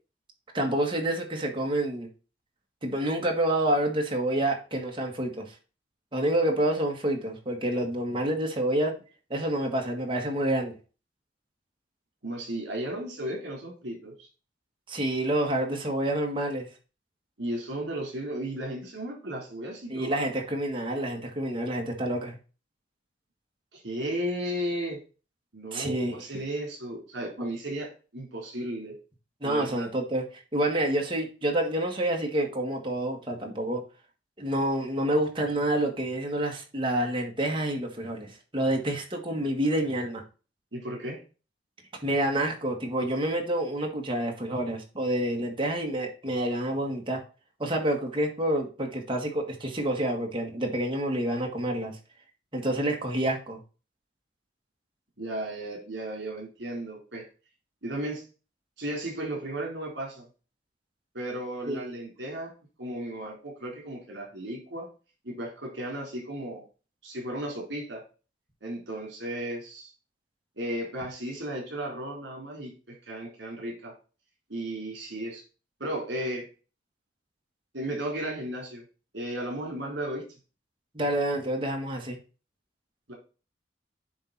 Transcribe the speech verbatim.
Tampoco soy de esos que se comen, tipo, nunca he probado aros de cebolla que no sean fritos. Lo único que pruebo son fritos, porque los normales de cebolla, eso no me pasa, me parece muy grande. Como así, hay arroz de cebolla que no son fritos. Sí, los aros de cebolla normales. Y eso es donde los sirven. Y la gente se come con la cebolla así Y la todo. gente es criminal, la gente es criminal, la gente está loca. ¿Qué? No, ¿cómo Sí. hacer eso? O sea, para mí sería imposible, de No, son verdad. tontos. Igual, mira, yo soy, yo, tam- yo no soy así que como todo, o sea, tampoco, no, no me gusta nada lo que vienen siendo las, las lentejas y los frijoles. Lo detesto con mi vida y mi alma. ¿Y por qué? Me dan asco, tipo, yo me meto una cuchara de frijoles o de lentejas y me, me dan a vomitar. O sea, pero creo que es por, porque está psico- estoy psicoseado, porque de pequeño me obligaban a comerlas. Entonces les cogí asco. Ya, ya, ya, yo entiendo. Pues, yo también soy así, pues los frijoles no me pasan. Pero las Sí. lentejas, pues, como mi mamá, como creo que como que las licua y pues co- quedan así como si fuera una sopita. Entonces, eh, pues así se las echo el arroz nada más y pues quedan, quedan ricas. Y sí es. Bro, eh, me tengo que ir al gimnasio. Eh, hablamos más luego, ¿viste? Dale, dale, entonces dejamos así.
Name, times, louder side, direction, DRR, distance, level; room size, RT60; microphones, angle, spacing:
voice 1, 0.5-2.1 2.8-5.5 6.1-8.9 9.3-10.7 14.9-16.7 19.9-22.4 25.7-26.2 29.4-30.2 30.5-33.8 34.4-40.2 42.0-47.2 47.6-52.0 52.5-53.6 61.7-61.9 80.9-82.2, right 1 dB, 25° right, 1 dB, 1.7 m, -28 dB
voice 2, 12.2-14.3 17.4-20.3 23.7-25.0 25.5-28.9 29.4-29.9 40.7-41.2 55.2-57.3 57.8-58.2 58.8-60.2 61.1-62.5 62.8-64.9 65.2-66.6 67.0-68.0 68.6-69.9 70.6-73.9 74.5-75.4 75.8-76.5 77.7-78.8 79.1-80.2 83.1-83.2, right 1 dB, 70° right, -1 dB, 3.9 m, -34 dB
10.5 x 3.7 x 4.1 m, 0.34 s
head